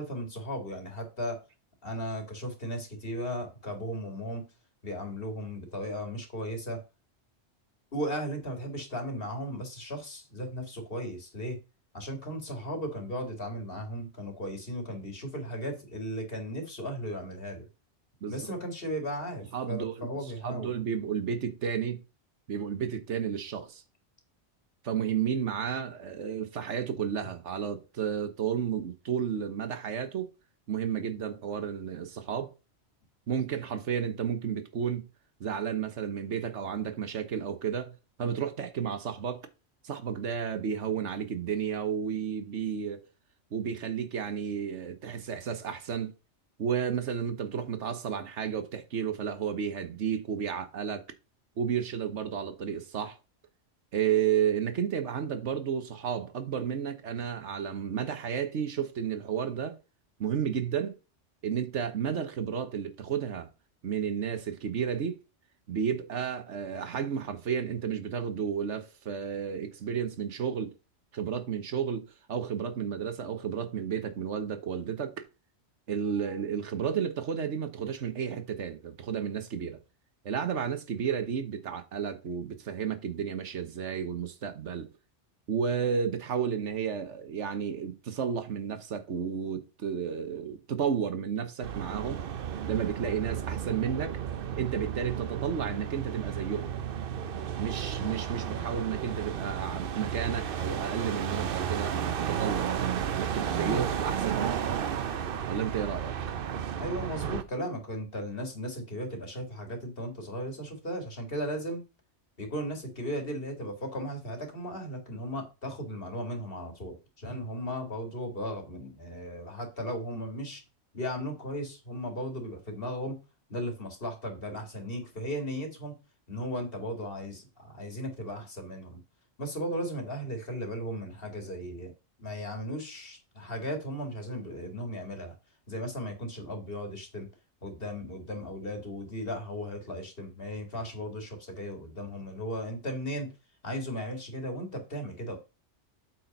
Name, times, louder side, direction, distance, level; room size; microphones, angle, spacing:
voice 1, 0.0-1.4 1.8-4.4 4.8-6.8 7.9-11.6 11.9-17.7 18.3-20.7 103.6-103.8 106.6-111.8 112.4-120.6 120.9-123.2 123.5-125.9 126.3-129.0 129.4-131.9 132.2-135.3 135.7-137.3 137.6-143.3 143.6-145.4, equal, 55° left, 2.4 m, -36 dB
voice 2, 19.5-20.1 20.4-22.0 22.5-23.8 24.8-30.3 30.7-32.5 33.3-35.0 35.4-37.9 38.2-39.5 39.8-43.0 43.5-46.1 46.6-51.0 51.6-53.2 53.9-59.8 60.2-61.0 61.4-63.5 63.8-65.2 65.7-70.7 71.1-75.2 75.9-79.8 80.2-84.9 85.5-92.2 92.7-94.2 94.6-96.7 97.6-102.7 103.1-104.9 105.5-106.2, right 7 dB, 80° right, 1.3 m, -32 dB
sound 1, 91.6-107.4, right 8 dB, 55° right, 0.8 m, -33 dB
8.2 x 4.3 x 5.2 m
omnidirectional pair, 1.2 m